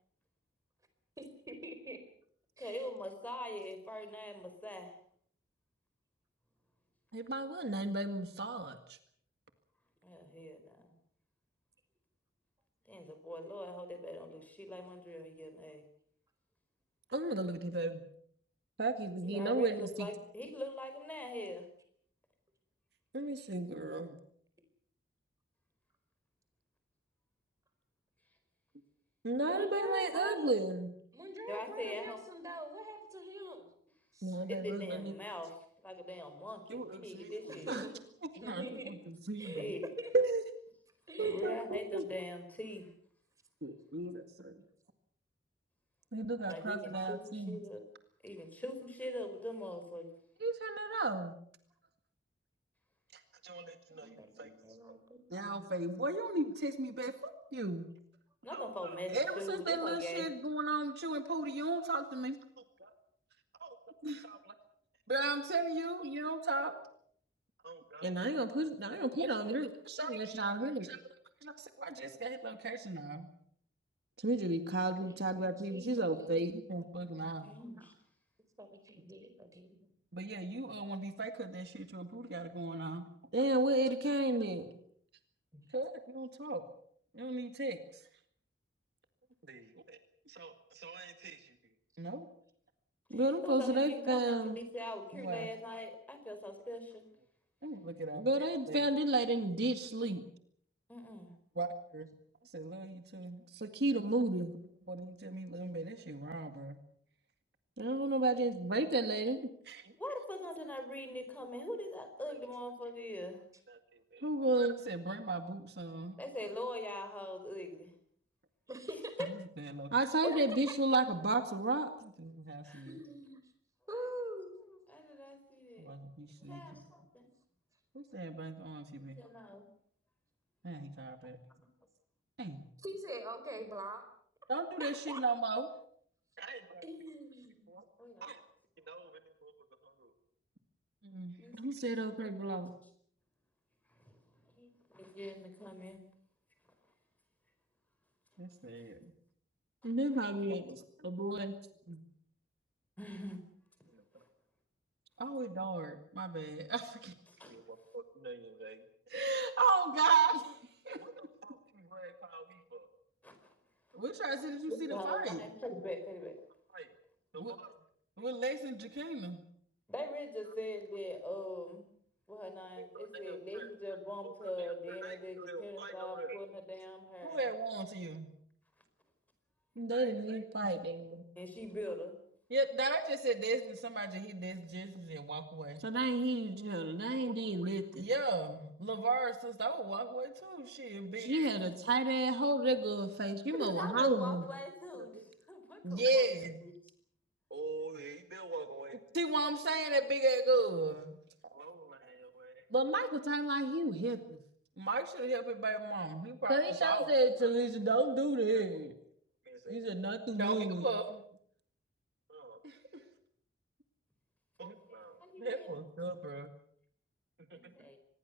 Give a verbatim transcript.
Okay, it was Messiah. His first name Messiah. It might well name baby Massage. Oh, hell no. Damn, the boy, Lord, I hope that baby don't do shit like Montreal. He get an A. I'm gonna look at this baby. Packy was getting I'm ready to see. Like, he look like him now here. Let me see, girl. No, the baby ain't ugly. Montreal I said, handsome though. What happened to him? No, that it's in his mouth like a damn monkey. You need to get this shit. Yeah, I hate them damn teeth. He look like crocodile teeth. He can chew some shit up with them motherfuckers. You turn it off. I just want to let you know you can fake this. Now, fake. Boy, you don't even text me back. Fuck you. Nothing for message. Ever since that little shit going on with you and Pootie, you don't talk to me. But I'm telling you, you don't talk. And I ain't gonna put, I ain't gonna put on you. Show me this y'all really. I just got his location now. To me, we called you, talk about people. She's so fake. Fucking out. But yeah, you uh, want to be fake cut that shit. Your Pootie got it going on. Damn, where Eddie came in? Cause you don't talk. You don't need text. So, so I ain't text you. No. Girl, I'm supposed to they found. Last night, I feel so special. Let me look it up. Girl, they found it like in the ditch sleep. Mm-mm. Right, girl. I said, love you too. Sakita Moody. What did you tell me, little bit? That shit wrong, bro. I don't know about this. Break that lady. Why the fuck I'm not reading it coming? Who did that ugly motherfucker is? Who was? Said, bring my boots on. They said, Lord, y'all hoes ugly. I told that bitch look like a box of rocks. I did not see that. Who's that back on T V? Man, he called back. Hey. She said, okay, block. Don't do that shit no more. Mm. Who said okay, block? It's getting to come in. That's sad. And then probably a boy. Oh, it's dark. My bad. I forget. Oh, God. What the fuck you ready to call me for? We're trying to see that you see the fight. Take it back, take it back. With, with Lex and Jakina. They really just said that, um, what her name? They said Lex just bumped her, then they Jakina started putting her down her. Who had won to you? They didn't even fight, then. And she built her. Yeah, that I just said this, and somebody just hit this just and walk away. So they ain't hit each other. They ain't did nothing. Yeah. LeVar's sister, I would walk away too. Shit, bitch. She had a tight ass hold that girl face. You know what I would walk away too. Yeah. Oh, yeah, you better walk away. See what I'm saying? That big ass girl. But Michael talking like he was helping. Mike should have helped his baby mom. He probably he should said to Lisa, don't do that. He said not to do that was good, bro.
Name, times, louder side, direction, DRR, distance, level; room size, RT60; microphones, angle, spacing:
voice 1, 1.2-2.0 2.6-2.9 29.4-30.5 31.1-33.7 34.1-34.4 37.5-37.9 38.3-38.9 39.4-39.6 40.0-40.3 41.1-41.6 54.0-55.7 75.0-76.5 76.8-77.9 78.6-79.9 85.5-85.6 118.7-119.3 120.3-120.6 122.8-123.5 123.9-124.5 126.7-126.8 132.8-134.0 134.8-135.2 136.8-137.7, right 1 dB, 20° right, 9 dB, 4.5 m, -45 dB
voice 2, 2.6-5.0 10.0-10.9 12.9-15.8 19.2-21.7 31.5-32.2 34.5-35.6 35.8-37.7 39.5-39.8 41.2-42.9 46.4-47.8 48.2-50.1 58.4-60.3 77.2-77.9 93.1-97.1 100.9-101.3 110.0-113.4 116.2-117.9 118.9-119.3 120.2-120.3 122.6-122.9 124.7-125.9 126.5-127.3 129.1-129.7 138.0-138.3 141.4-141.5 141.8-142.6 144.0-146.0 149.8-149.9 153.0-153.4 154.1-154.3 157.3-157.6 163.2-163.5 164.7-166.4 169.9-171.9 172.3-177.4 181.3-182.2 185.7-185.8 191.5-191.7 193.5-196.3 196.6-196.7 207.3-207.4 214.9-215.8 217.5-218.0, left 1 dB, 10° left, 7 dB, 4.9 m, -43 dB
voice 3, 7.1-9.0 17.1-18.0 18.8-20.1 23.1-24.2 29.2-30.9 34.2-35.1 36.7-37.8 38.5-38.6 39.1-39.7 40.1-40.4 41.2-42.0 43.6-44.6 46.1-47.6 50.4-51.4 53.4-54.1 54.4-54.5 55.3-57.9 58.5-62.4 62.8-62.9 63.6-63.8 64.0-64.5 65.1-66.8 67.6-71.0 71.4-73.3 74.2-77.5 80.1-83.0 83.3-84.7 85.7-86.6 87.1-87.8 89.5-90.0 90.3-91.4 92.0-92.3 93.1-94.5 95.1-95.5 97.6-100.2 101.6-102.1 102.5-104.6 104.9-106.8 107.8-109.9 114.1-116.2 119.6-122.9 125.8-126.6 128.0-129.2 130.6-131.4 132.4-132.6 134.5-135.7 136.4-136.8 137.7-137.8 138.2-138.4 138.9-139.1 139.4-139.5 141.0-142.7 148.4-149.0 149.8-151.5 151.9-152.0 155.2-157.1 157.5-158.8 159.1-160.6 160.9-162.4 162.7-162.9 163.9-165.4 166.7-166.9 167.3-167.7 168.2-169.4 172.8-173.7 174.2-174.3 174.6-176.4 177.2-178.3 179.8-181.2 182.5-194.5 195.1-195.2 195.8-196.6 197.5-201.2 201.5-204.4 204.8-208.9 209.5-211.2 212.3-212.8 214.6-216.5 217.5-217.6, right 2 dB, 60° right, 8 dB, 2.0 m, -34 dB
25.0 x 21.0 x 6.9 m, 0.62 s
head